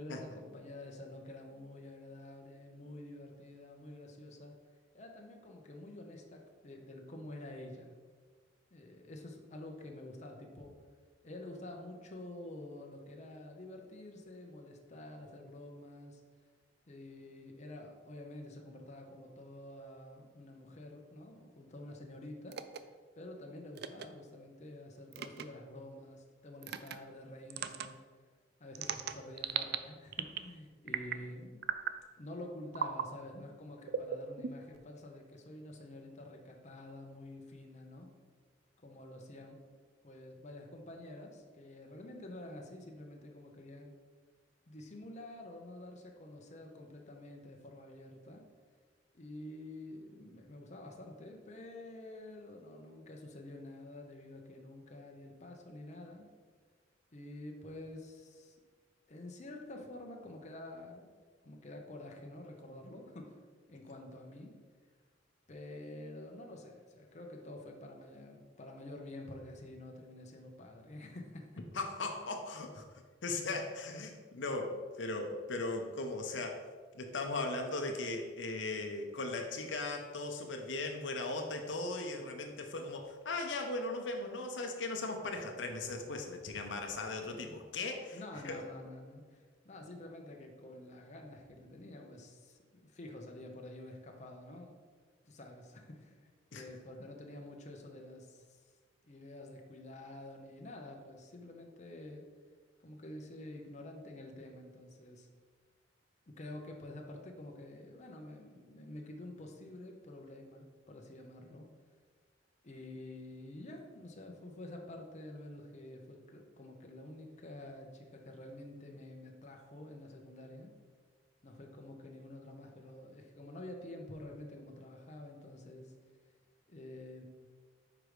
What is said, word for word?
Estaba acompañada de esa, ¿no? Que era muy agradable, muy divertida, muy graciosa. Era también como que muy honesta de, de cómo era ella. Eh, eso es algo que me gustaba, tipo, a ella le gustaba mucho lo que era divertirse, molestar, hacer bromas. Eh, era, obviamente se comportaba como toda una mujer, ¿no? Como toda una señorita, pero también le gustaba justamente hacer todo esto de las bromas, de molestar, de reírse. A veces se reía fuerte. Y no lo ocultaba, ¿sabes? No es como que para dar una imagen falsa de que soy una señorita recatada, muy fina, ¿no? Como lo hacían pues varias compañeras que realmente no eran así, simplemente como querían disimular o no darse a conocer completamente de forma abierta. Y me, me gustaba bastante, pero no, nunca sucedió nada debido a que nunca di el paso ni nada. Y pues en cierta forma como que da, como que da coraje, ¿no? Recordarlo en cuanto a mí. Pero no lo sé, o sea, creo que todo fue para mayor, para mayor bien porque así no terminé siendo padre. O sea, no, pero, pero ¿cómo? O sea, estamos hablando de que eh, con la chica todo súper bien, buena onda y todo, y de repente fue como, ah, ya, bueno, nos vemos, ¿no? ¿Sabes qué? No somos pareja. Tres meses después, la chica embarazada de otro tipo. ¿Qué? No, no, no, no, no. No, simplemente que con las ganas que le tenía, pues fijo salía por ahí un escapado, ¿no? Tú sabes. Eh, porque no tenía mucho eso de las ideas de cuidado ni nada, pues simplemente como que dice ignorante en el tema, entonces creo que pues aparte como que, bueno, me, me, me quitó un posible problema, por así llamarlo, y ya, o sea, fue, fue esa parte al menos que fue cre- como que la única chica que realmente me, me atrajo en la secundaria, no fue como que ninguna otra más, pero es que como no había tiempo realmente como trabajaba, entonces... Eh,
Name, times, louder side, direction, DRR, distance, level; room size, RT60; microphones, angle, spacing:
voice 1, 0.0-4.5 4.9-7.9 8.7-10.7 11.2-16.2 16.9-22.6 23.2-28.0 28.6-31.6 32.2-38.1 38.8-39.6 40.0-43.9 44.7-48.4 49.1-56.3 57.1-58.6 59.1-61.1 61.4-63.4 63.7-64.5 65.5-71.6 87.4-87.5 88.1-94.8 95.2-98.6 99.1-102.3 102.8-105.3 106.3-111.7 112.6-120.7 121.4-125.9 126.7-127.2, left 1 dB, 40° left, 2 dB, 0.7 m, -49 dB
sound 1, 22.5-22.8 23.8-24.1 25.1-25.4 26.6-27.0 27.5-27.9 28.7-29.8 30.1-30.5 30.9-31.3 31.6-32.0 32.7-33.1 33.9-34.8, right 8 dB, 60° right, 0.4 m, -37 dB
voice 2, 71.7-76.6 76.9-88.6 96.5-96.6, left 2 dB, 75° left, 3 dB, 0.7 m, -38 dB
5.0 x 4.8 x 4.8 m, 1.5 s
head